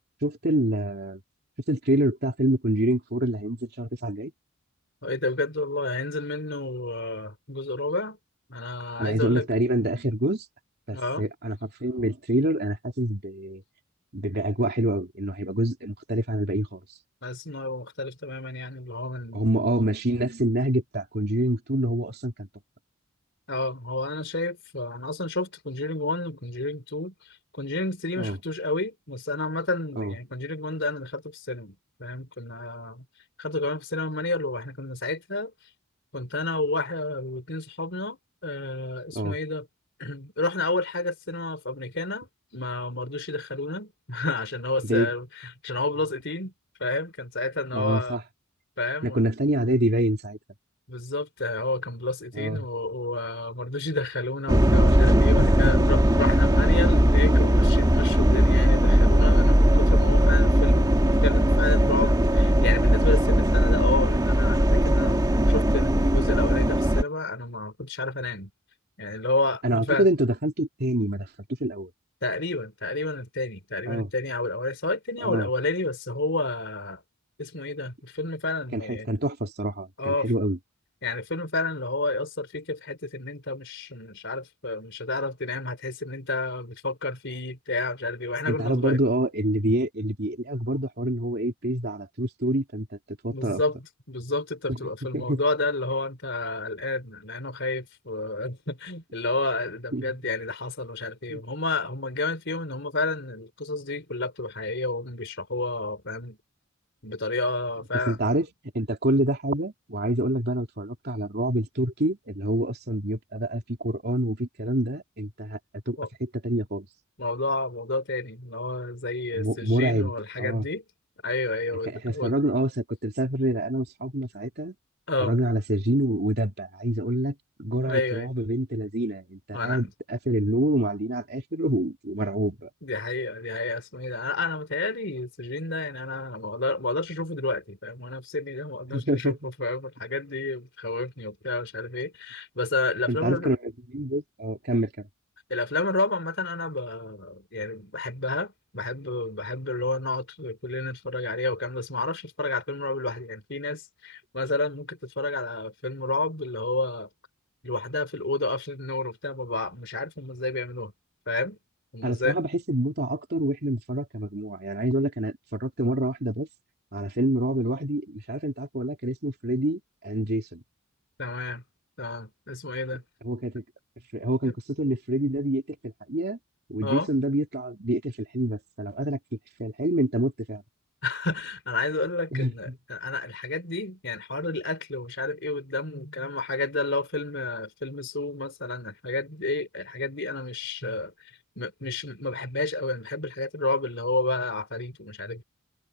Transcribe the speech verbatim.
شفت ال شفت التريلر بتاع فيلم كونجيرينج فور اللي هينزل شهر تسعة الجاي. ايه ده بجد والله هينزل منه آه، جزء رابع. انا انا عايز عايز اقول اقول لك لك. تقريبا ده اخر جزء. بس اه. انا حرفيا من التريلر انا حاسس ب... ب... باجواء حلوه قوي انه هيبقى جزء مختلف عن الباقيين خالص. حاسس انه هيبقى مختلف تماما، يعني اللي هو من. هم اه ماشيين نفس النهج بتاع كونجيرينج تو اللي هو اصلا كان تحفه. اه، هو انا شايف، انا اصلا شفت كونجيرينج واحد و كونجيرينج اتنين. كونجيرينج تلاتة ما اه شفتوش قوي، بس انا عامه اه يعني كونجيرينج واحد ده انا دخلته في السينما. فاهم؟ كنا دخلته كمان في السينما مانيال، واحنا كنا ساعتها. كنت انا وواحد واتنين صحابنا. آه اسمه اه ايه ده؟ رحنا اول حاجه السينما في امريكانا. ما مرضوش يدخلونا عشان هو س... ليه؟ عشان هو بلس تمنتاشر. فاهم؟ كان ساعتها ان اه هو. صح. احنا فاهم. كنا في تانية اعدادي باين ساعتها. بالظبط، هو كان بلس تمنتاشر اه و- ومرضوش يدخلونا وبتاع مش عارف ايه. بعد كده رح- رحنا مانيال، ايه كانوا ماشيين مشوا الدنيا، يعني دخلونا. انا من كتر ما هو فعلا الفيلم بيتكلم فعلا رعب. يعني بالنسبه للسن بتاعنا ده، اه ان انا انا فاكر ان انا شفت الجزء الاولاني ده في السينما، انا ما كنتش عارف انام. يعني اللي هو انا اعتقد فعلا. انتوا دخلتوا التاني ما دخلتوش الاول. تقريبا تقريبا التاني تقريبا اه التاني او الاولاني، سواء التاني او اه الاولاني، بس هو اسمه ايه ده الفيلم فعلا كان حلو، يعني. كان تحفه الصراحه، كان اه. حلو قوي. يعني الفيلم فعلا اللي هو يأثر فيك في حتة إن أنت مش مش عارف، مش هتعرف تنام، هتحس إن أنت بتفكر فيه بتاع مش عارف إيه، وإحنا انت كنا عارف صغيرين. برضو اه اللي بي اللي بيقلقك برضو حوار ان هو ايه بيزد على ترو ستوري فانت تتوتر اكتر. بالظبط بالظبط، أنت بتبقى في الموضوع ده اللي هو أنت قلقان قلقان وخايف اللي هو ده بجد، يعني ده حصل مش عارف إيه. هما هما الجامد فيهم إن هما فعلا القصص دي كلها بتبقى حقيقية، وهم بيشرحوها فاهم بطريقة بس فعلا. انت عارف انت كل ده حاجه، وعايز اقول لك بقى لو اتفرجت على الرعب التركي اللي هو اصلا بيبقى بقى فيه قرآن وفيه الكلام ده انت ه- هتبقى في حته تانية خالص. موضوع موضوع تاني اللي هو زي م- السجين مرعب والحاجات اه. دي. ايوه ايوه ك- ود... احنا ود... اتفرجنا اه س- كنت مسافر انا واصحابنا ساعتها. اه. اتفرجنا على سجين و- ودبة، عايز اقول لك جرعه ايوه ايوه. رعب بنت لذينه، انت انا. قاعد قافل النور ومعلقين على الاخر و- ومرعوب بقى. دي حقيقة دي حقيقة اسمه ايه ده، انا انا متهيألي السجين ده، يعني انا ما اقدر ما اقدرش اشوفه دلوقتي فاهم، وانا في سني ده ما اقدرش اشوفه فاهم، الحاجات دي بتخوفني وبتاع مش عارف ايه. بس انت الافلام عارف الر... كانوا منزلين جزء اه كمل كمل. الافلام الرعب عامة انا ب... يعني بحبها، بحب بحب اللي هو نقعد كلنا نتفرج عليها وكام، بس ما اعرفش اتفرج على فيلم رعب لوحدي. يعني في ناس مثلا ممكن تتفرج على فيلم رعب اللي هو لوحدها في الأوضة قافلة النور وبتاع، ببقى مش عارف هم ازاي بيعملوها. فاهم؟ هم انا الصراحه ازاي. بحس بمتعه اكتر واحنا بنتفرج كمجموعه، يعني عايز اقول لك انا اتفرجت مره واحده بس على فيلم رعب لوحدي، مش عارف انت عارفه ولا لا، كان اسمه فريدي اند جيسون. تمام تمام، اسمه ايه ده؟ هو كانت هو كان قصته ان فريدي ده بيقتل في الحقيقه اه. وجيسون ده بيطلع بيقتل في الحلم، بس فلو قتلك في في الحلم انت مت فعلا. انا عايز اقول لك ان انا الحاجات دي، يعني حوار القتل ومش عارف ايه والدم والكلام والحاجات ده، اللي هو فيلم فيلم سو مثلا، الحاجات دي ايه الحاجات دي انا مش م- مش ما بحبهاش قوي. انا بحب الحاجات الرعب اللي هو بقى عفاريت ومش عارف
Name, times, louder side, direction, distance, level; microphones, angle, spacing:
voice 1, 0.2-1.2 1.7-4.3 9.0-10.4 10.9-13.6 14.1-16.8 19.3-22.5 28.2-28.4 30.0-30.1 39.1-39.4 44.8-45.1 47.7-48.2 49.0-50.4 52.3-52.6 55.4-55.9 69.6-71.3 71.6-71.9 73.9-74.1 75.2-75.5 78.7-80.6 88.5-93.6 94.7-94.8 95.1-95.4 99.9-100.0 101.3-101.4 108.1-108.5 108.7-115.6 115.9-116.9 119.3-120.1 120.4-120.6 121.9-124.7 125.2-132.7 138.9-139.4 143.1-145.1 162.0-166.5 166.9-170.6 173.2-173.6 174.1-176.4 176.7-179.2 179.6-180.6 182.3-182.8, right 1 dB, 50° right, 3.2 m, -27 dB
voice 2, 5.0-8.2 8.5-9.5 10.9-11.3 17.2-19.7 23.5-27.1 27.5-33.0 33.4-35.5 36.1-39.7 40.0-46.5 46.8-48.2 48.8-49.2 50.9-60.9 61.2-68.5 69.0-70.0 72.2-77.0 77.4-79.1 80.0-80.3 81.0-89.0 93.3-93.8 94.1-106.4 107.0-108.3 116.0-116.1 117.2-120.8 121.2-122.3 125.1-125.4 127.9-128.3 129.5-129.8 132.8-143.5 145.5-157.1 157.6-160.9 161.3-161.6 161.9-162.4 171.2-171.6 172.0-173.0 174.4-174.5 176.8-177.1 181.0-191.1 191.6-195.4, left 2 dB, 60° left, 4.2 m, -30 dB
sound 1, 54.5-67.0, equal, 20° right, 2.3 m, -19 dB
head